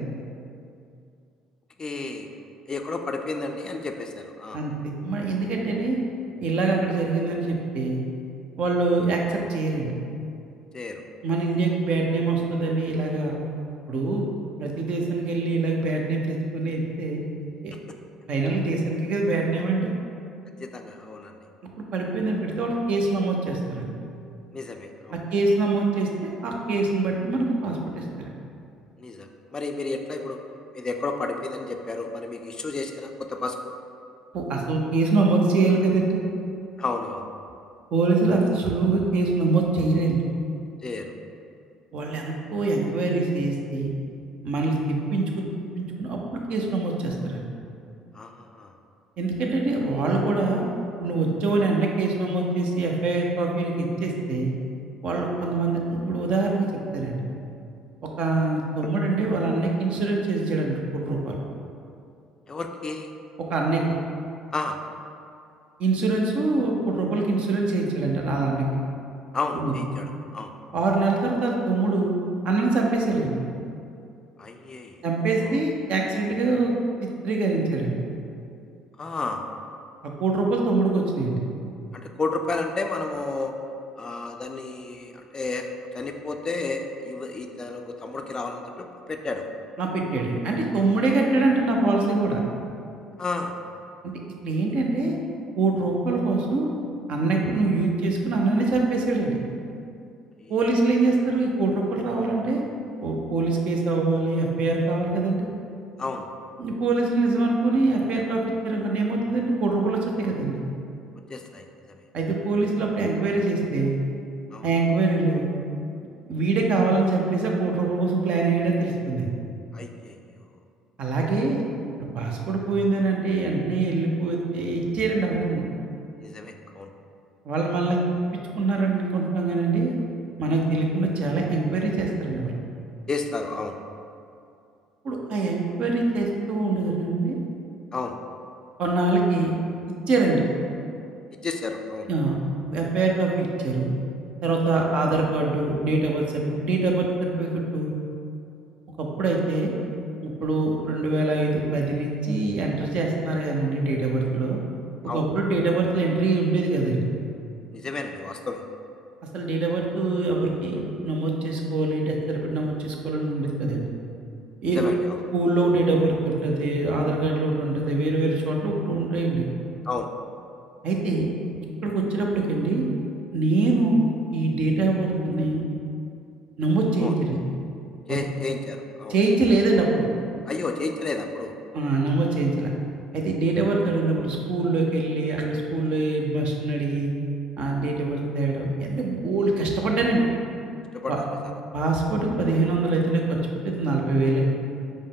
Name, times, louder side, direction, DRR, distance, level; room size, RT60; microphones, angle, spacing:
voice 1, 1.8-2.3 2.7-4.6 10.7-11.0 20.6-21.4 24.5-25.2 29.0-30.4 30.7-33.7 36.8-37.3 40.8-41.1 48.1-48.7 58.8-59.0 62.5-63.1 64.5-64.8 69.3-70.5 74.4-75.0 75.4-75.6 79.0-79.4 81.9-83.6 84.0-85.7 85.9-89.5 93.2-93.5 100.4-100.5 106.0-106.3 111.3-112.0 114.5-114.7 119.7-120.2 126.2-126.9 133.1-133.8 137.9-138.2 141.4-142.1 144.8-144.9 155.1-155.3 157.7-158.6 164.6-165.2 169.9-170.1 177.0-177.1 178.1-179.2 180.5-181.5 190.9-191.3, left 3 dB, 30° left, 4 dB, 0.3 m, -32 dB
voice 2, 5.0-6.0 6.4-8.0 8.6-9.9 11.2-13.4 13.9-14.3 14.6-17.2 17.6-17.8 18.3-19.9 21.9-23.9 25.1-26.1 26.4-28.3 34.3-36.2 37.9-40.2 41.9-43.9 44.4-45.5 45.8-47.4 49.2-50.6 51.0-54.5 55.0-56.7 56.9-57.2 58.2-61.4 63.5-63.8 65.8-68.6 69.5-69.7 70.7-72.2 72.4-73.4 75.0-76.7 77.0-78.0 80.2-81.4 89.8-92.4 94.4-95.2 95.6-96.7 97.1-99.4 100.5-102.6 103.0-105.5 106.6-110.6 112.1-114.0 114.6-115.5 116.3-119.3 121.0-121.6 122.1-125.6 127.4-128.0 128.6-130.0 130.4-132.5 135.0-137.4 138.8-139.6 140.1-140.4 142.1-142.4 142.7-143.9 144.4-147.9 149.0-149.7 150.2-154.6 155.0-157.0 159.3-163.9 164.6-164.9 165.3-169.5 170.8-171.3 171.8-172.8 173.3-174.1 174.3-175.6 176.6-177.4 178.1-178.2 179.1-180.1 181.7-182.7 183.1-187.1 187.6-190.3 191.1-191.2 191.7-193.4 193.6-194.5, right 3 dB, 55° right, 1 dB, 0.6 m, -24 dB
5.0 x 2.1 x 3.7 m, 2.5 s
hypercardioid pair, 60°, 2 cm